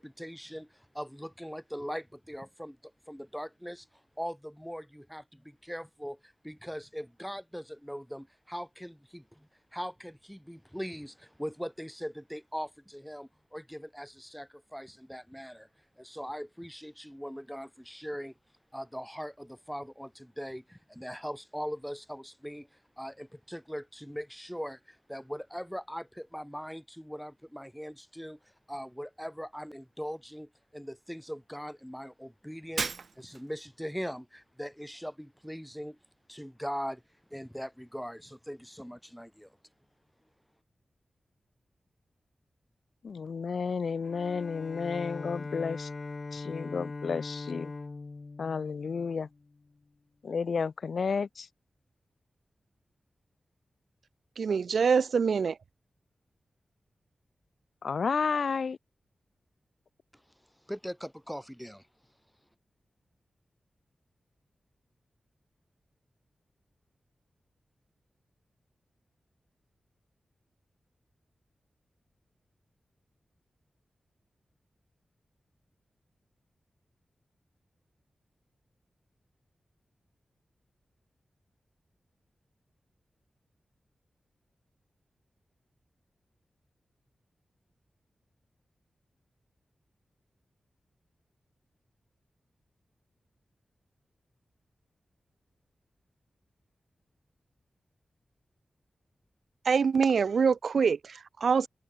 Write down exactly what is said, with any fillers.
reputation of looking like the light, but they are from the, from the darkness, all the more you have to be careful, because if God doesn't know them, how can he how can he be pleased with what they said that they offered to him or given as a sacrifice in that manner? And so I appreciate you, woman of God, for sharing uh, the heart of the Father on today, and that helps all of us, helps me uh, in particular, to make sure that whatever I put my mind to, what I put my hands to, uh, whatever I'm indulging in the things of God in my obedience and submission to him, that it shall be pleasing to God in that regard. So thank you so much, and I yield. Amen, amen, amen. God bless you. God bless you. Hallelujah. Lady Antoinette. Give me just a minute. All right. Put that cup of coffee down. Amen. Real quick. Also,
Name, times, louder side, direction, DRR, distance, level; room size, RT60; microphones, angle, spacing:
voice 1, 0.0-15.7 16.0-18.3 18.7-36.0 36.3-37.0 37.3-39.6 60.1-60.2 60.7-61.9, equal, ahead, 3.3 m, -41 dB
Shatter, 32.8-33.6, right 5 dB, 65° right, 0.8 m, -35 dB
voice 2, 43.0-45.9 46.3-47.7 48.4-49.3 50.2-51.5 57.8-58.8, left 5 dB, 75° left, 1.1 m, -31 dB
Bowed string instrument, 44.0-49.6, left 3 dB, 40° left, 2.6 m, -41 dB
voice 3, 54.4-55.6 99.6-101.7, right 6 dB, 80° right, 1.3 m, -25 dB
open air
wide cardioid pair, 85°, 0 cm